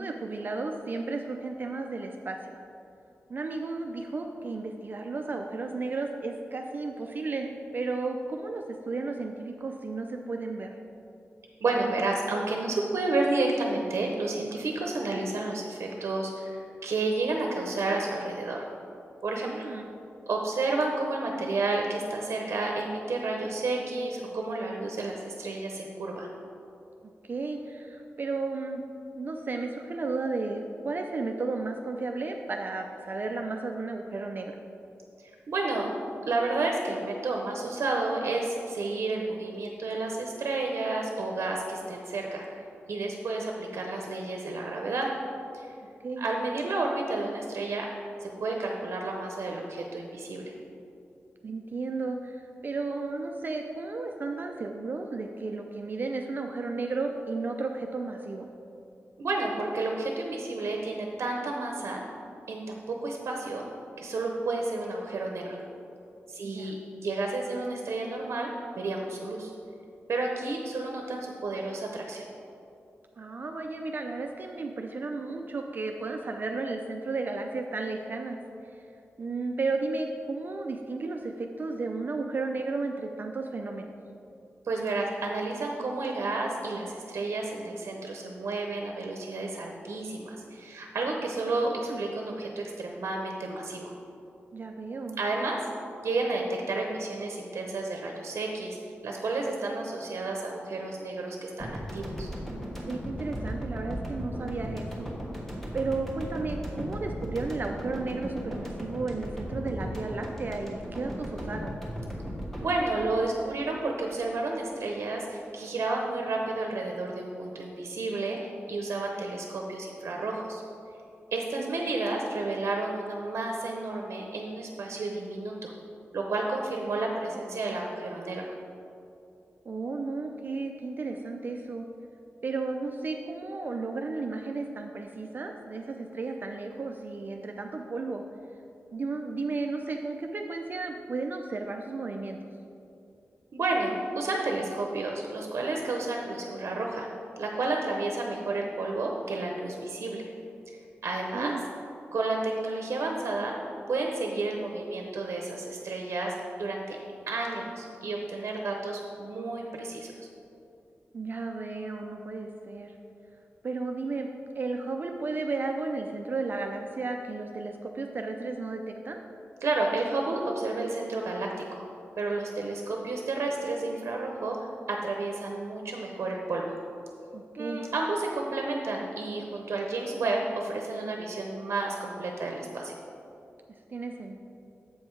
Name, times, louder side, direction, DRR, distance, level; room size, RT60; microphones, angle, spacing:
voice 1, 0.0-2.6 3.3-7.5 7.7-10.8 19.4-19.9 27.2-28.8 29.1-34.5 46.0-46.2 51.4-58.5 66.4-66.7 73.2-78.8 79.2-83.9 91.6-92.1 94.5-95.2 102.9-105.1 105.7-111.8 121.6-121.7 129.7-131.9 132.4-138.2 138.9-142.5 151.3-151.6 161.1-162.9 163.6-164.3 164.6-169.2 177.3-177.8 183.9-184.4, right 3 dB, 45° right, 3 dB, 0.4 m, -33 dB
voice 2, 11.6-18.6 19.2-19.7 20.3-26.3 35.2-35.9 36.3-45.1 45.5-45.7 46.2-47.9 48.2-50.5 59.2-62.0 62.5-63.6 64.0-65.6 66.3-68.5 68.8-69.5 70.1-72.2 84.6-93.9 95.2-95.6 96.0-98.8 99.0-102.3 112.6-120.6 121.3-125.7 126.1-128.5 143.5-147.1 147.4-150.3 150.7-151.5 152.1-153.5 153.9-157.0 157.3-160.3 169.6-171.5 171.8-171.9 172.2-176.7 177.6-182.9, right 2 dB, 80° right, 1 dB, 0.7 m, -31 dB
sound 1, 101.6-114.1, equal, 5° left, 1.2 m, -37 dB
7.8 x 5.4 x 4.5 m, 2.6 s
wide cardioid pair, 130°, 5 cm